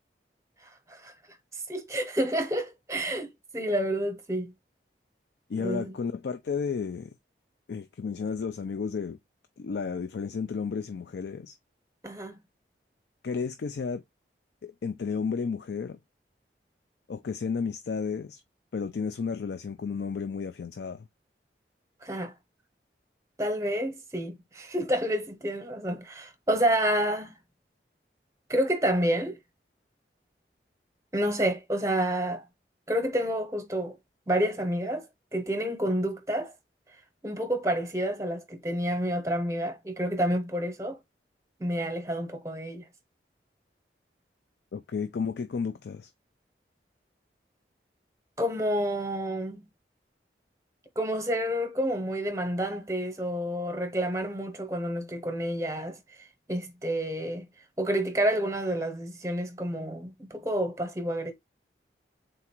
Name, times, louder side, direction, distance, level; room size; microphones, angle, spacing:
voice 1, 0.6-1.1 1.5-4.5 5.6-5.9 12.0-12.4 22.0-22.3 23.4-27.3 28.5-29.4 31.1-32.4 32.9-34.0 34.3-35.0 35.3-36.5 37.2-41.0 41.6-42.8 48.4-49.7 51.0-57.5 57.8-61.3, right 1 dB, 15° right, 0.8 m, -29 dB
voice 2, 5.5-7.1 7.7-9.2 9.6-11.6 13.2-14.0 14.6-16.0 17.1-18.4 18.7-21.1 44.7-46.1, left 5 dB, 70° left, 0.4 m, -32 dB
4.0 x 2.4 x 4.3 m
head